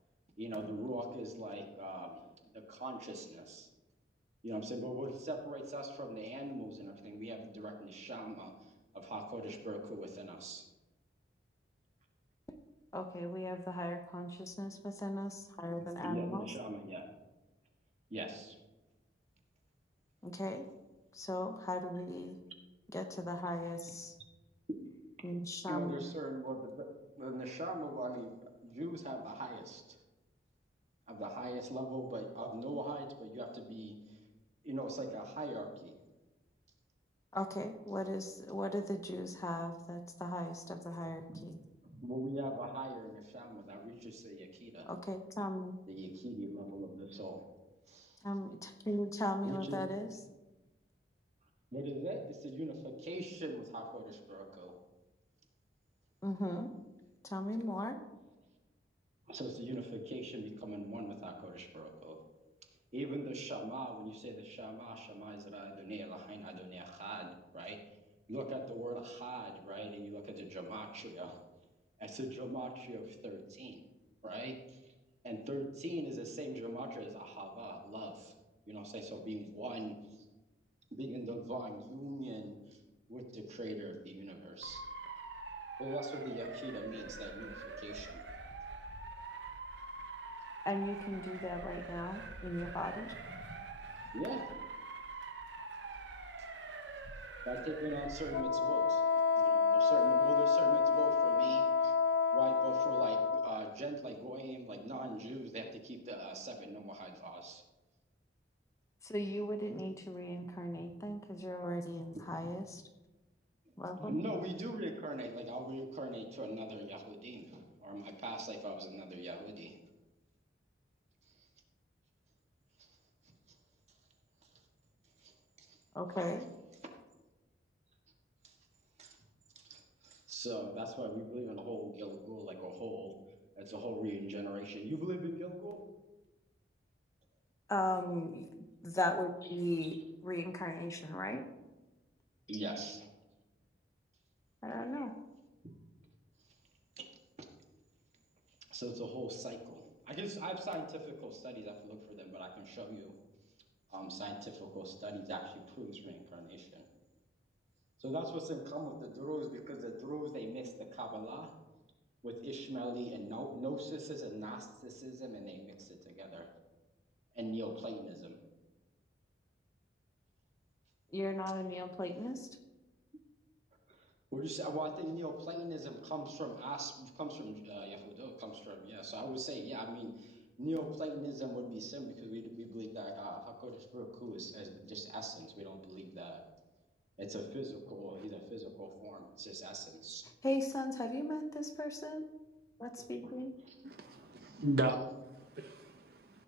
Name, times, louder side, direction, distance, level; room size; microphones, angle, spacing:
voice 1, 0.4-3.7 4.4-10.6 16.0-17.0 18.1-18.5 24.7-25.0 25.7-26.9 27.2-28.3 28.6-30.0 31.1-34.2 34.6-35.9 41.3-41.4 41.8-44.9 45.9-47.4 47.9-48.2 49.4-49.8 51.7-54.7 59.2-62.2 62.9-67.8 68.3-71.4 72.0-73.8 74.2-74.8 75.2-78.3 78.7-80.2 80.9-82.8 83.1-84.8 85.8-88.2 92.6-92.7 93.3-94.4 97.4-99.0 99.3-101.9 102.3-107.6 114.0-119.7 121.3-121.4 122.8-122.9 123.2-123.3 125.2-125.8 128.4-128.6 129.0-129.2 129.5-133.1 133.6-135.8 139.8-139.9 142.5-143.1 145.6-145.8 147.0-147.1 147.4-147.5 148.7-153.1 153.9-156.8 158.0-161.5 162.2-166.5 167.3-168.4 173.9-174.0 174.3-186.4 187.2-190.2 193.0-193.3 193.6-193.8 194.2-194.3, right 1 dB, 35° right, 1.6 m, -42 dB
voice 2, 12.9-16.5 20.2-20.7 21.1-22.4 22.9-24.1 25.2-26.1 37.3-41.6 44.9-45.8 48.2-50.1 56.2-56.7 57.2-58.0 90.7-93.1 109.0-112.8 113.8-114.2 125.9-126.5 137.7-138.5 138.8-141.4 144.6-145.1 171.1-172.5 190.4-192.3 192.8-193.5, left 1 dB, 15° left, 0.7 m, -38 dB
Motor vehicle (road) / Siren, 84.6-98.4, right 3 dB, 80° right, 1.0 m, -45 dB
Wind instrument woodwind instrument, 98.3-103.6, left 5 dB, 85° left, 0.4 m, -29 dB
voice 3, 193.8-195.0 195.4-196.3, right 1 dB, 55° right, 0.7 m, -35 dB
16.0 x 10.5 x 2.9 m
head